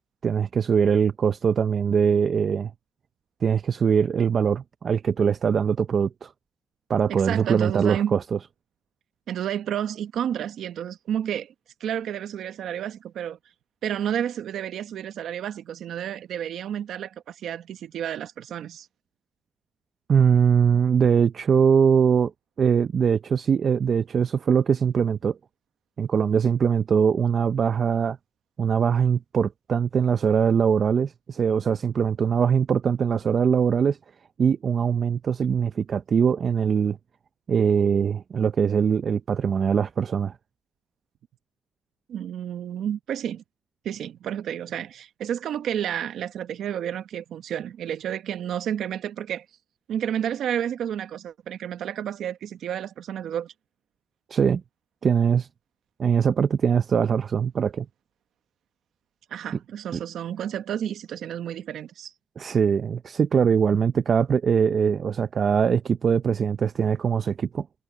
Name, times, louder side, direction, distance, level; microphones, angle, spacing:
voice 1, 0.2-2.7 3.4-6.3 6.9-8.4 20.1-22.3 22.6-25.4 26.0-28.2 28.6-34.0 34.4-37.0 37.5-40.3 54.3-54.6 55.0-55.5 56.0-57.9 59.9-60.0 62.4-67.7, right 7 dB, 50° right, 0.6 m, -22 dB
voice 2, 7.1-8.2 9.3-11.5 11.8-13.4 13.8-18.9 42.1-43.4 43.8-49.5 49.9-53.5 59.3-62.1, right 9 dB, 70° right, 1.1 m, -31 dB
cardioid pair, 90°, 0 cm